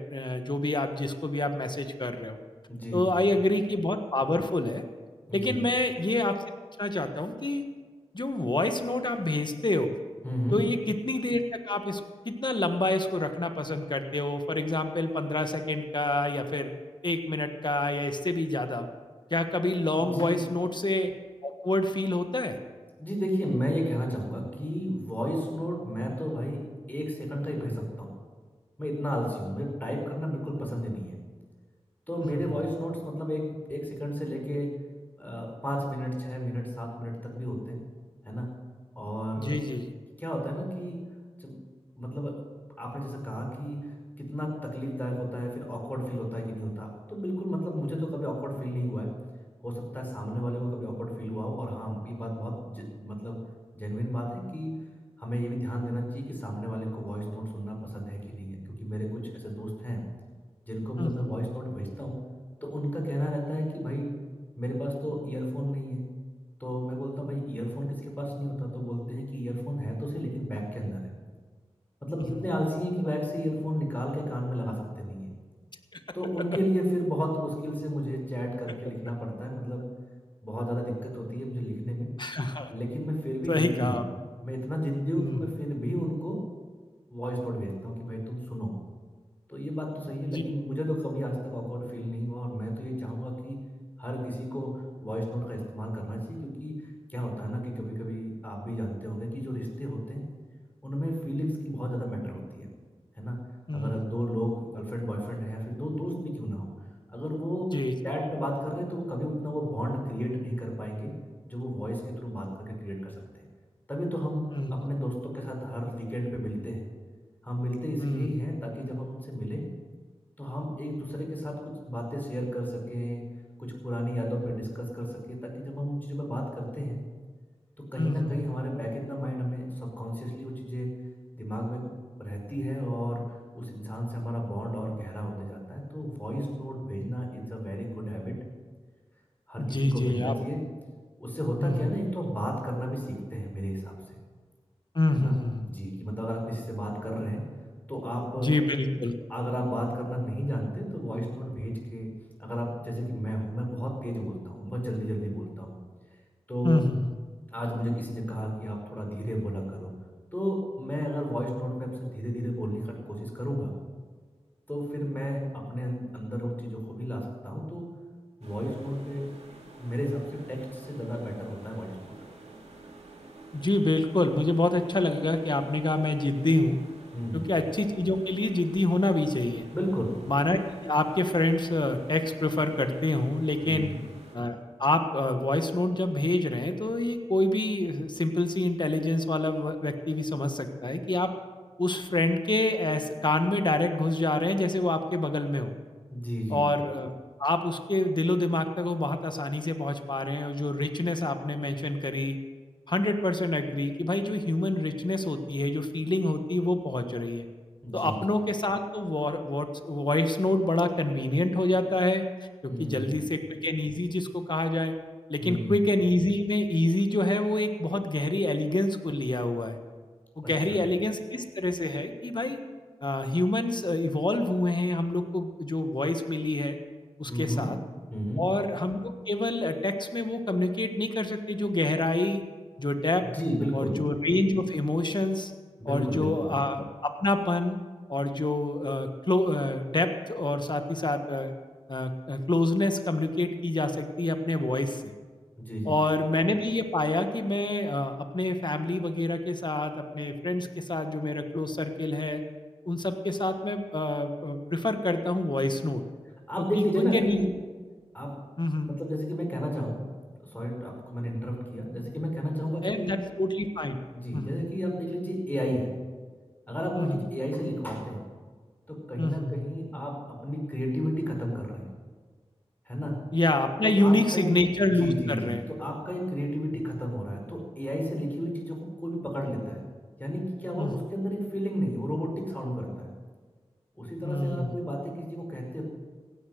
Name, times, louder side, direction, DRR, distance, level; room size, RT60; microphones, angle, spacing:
voice 1, 0.0-2.4 2.9-4.8 5.3-6.4 6.8-7.6 8.1-9.9 10.5-16.7 17.0-18.9 19.3-21.1 21.4-22.6 32.2-32.5 39.4-39.9 61.0-61.3 72.2-72.4 82.2-82.7 83.5-84.0 85.2-85.4 90.3-90.4 103.7-103.9 107.7-107.9 114.5-114.7 118.0-118.3 128.0-128.4 139.6-140.3 141.6-141.9 144.9-145.7 148.4-149.1 156.6-157.1 173.5-176.8 177.3-179.6 180.3-183.9 184.3-191.3 191.8-195.7 196.5-197.1 197.4-202.4 202.9-207.5 207.9-212.2 212.6-214.9 215.3-219.8 220.4-222.6 223.0-226.8 227.2-227.8 228.4-232.4 232.8-233.2 233.7-235.5 235.8-237.8 238.1-241.5 241.9-245.1 245.8-252.4 252.8-256.0 256.7-257.4 258.6-258.9 262.8-264.0 264.3-264.5 266.9-267.2 269.2-269.6 273.3-275.6 280.8-280.9 284.2-284.7, left 2 dB, 45° left, 7 dB, 1.4 m, -27 dB
voice 2, 2.7-3.2 5.3-5.6 10.2-10.6 20.0-20.4 23.0-26.6 26.9-28.1 28.8-31.1 32.1-34.7 35.2-37.8 38.3-38.5 39.0-39.6 40.2-41.0 41.4-41.6 42.0-42.3 42.8-43.8 44.2-49.1 49.6-53.4 53.7-54.7 55.2-60.0 60.7-62.2 62.6-64.1 64.6-66.0 66.6-71.1 72.0-75.3 76.1-79.8 80.4-82.1 82.7-84.0 84.4-86.4 87.1-88.7 89.5-93.6 94.0-94.7 95.0-96.7 97.1-100.2 100.8-102.7 103.2-103.4 103.7-106.7 107.1-107.7 108.0-111.1 111.5-113.1 113.9-114.4 114.7-116.9 117.4-119.6 120.4-123.2 123.6-127.0 127.9-130.9 131.4-131.9 132.2-138.3 139.5-140.6 141.2-144.2 145.1-145.3 145.7-147.4 147.9-148.5 148.9-149.0 149.3-152.1 152.4-155.7 156.5-156.8 157.5-159.9 160.3-163.7 164.7-167.8 168.4-169.3 169.8-172.1 177.1-177.5 179.7-180.2 183.6-184.0 196.1-196.7 207.8-208.2 212.7-213.2 215.4-215.8 220.4-220.8 227.3-227.7 228.1-228.4 233.2-234.0 235.8-236.5 245.6-245.9 256.5-257.4 258.1-258.3 258.8-260.0 260.4-263.1 264.1-265.9 266.7-268.2 268.9-270.2 270.4-271.9 272.9-273.1 273.8-274.5 274.9-279.8 280.2-283.1 283.9-285.8, equal, 15° left, 0 dB, 5.5 m, -32 dB
sound 1, 168.4-184.4, right 2 dB, 80° right, 2.9 m, -49 dB
16.0 x 10.5 x 6.4 m, 1.5 s
cardioid pair, 45°, 11 cm